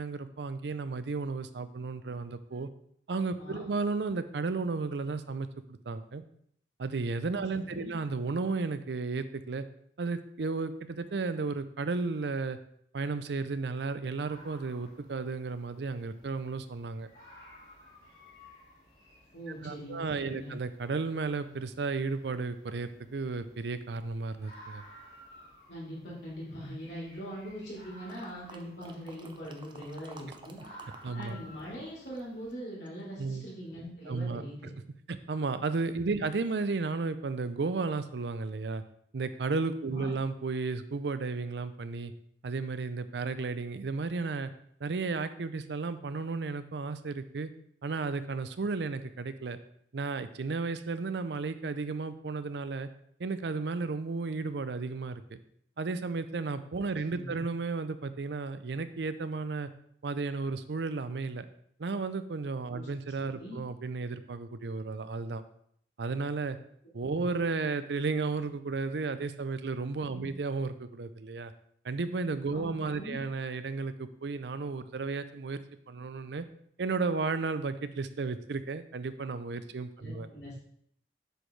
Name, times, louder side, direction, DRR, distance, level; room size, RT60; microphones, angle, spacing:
voice 1, 0.0-2.7 3.1-6.2 6.8-9.6 10.0-12.6 12.9-17.1 19.6-24.8 31.0-31.4 33.2-33.4 34.1-34.4 35.1-38.8 39.1-42.1 42.4-44.5 44.8-47.5 47.8-49.6 49.9-52.9 53.2-55.4 55.8-59.7 60.0-61.5 61.8-65.4 66.0-66.6 66.9-71.5 71.8-75.6 75.9-76.4 76.8-80.3, right 4 dB, 75° right, 12 dB, 0.5 m, -33 dB
voice 2, 3.4-3.7 7.7-7.9 19.3-20.5 25.7-30.6 31.1-34.7 39.8-40.2 57.2-57.4 62.7-62.9 63.4-63.6 67.1-67.2 70.1-70.3 72.5-73.2 80.0-80.6, equal, 80° left, -6 dB, 3.4 m, -42 dB
sound 1, 14.1-32.5, equal, 55° left, 2.5 m, -56 dB
sound 2, 28.1-31.3 31.6-33.0 33.6-33.7, right 3 dB, 25° right, 0.6 m, -51 dB
7.8 x 6.3 x 3.2 m, 0.67 s
head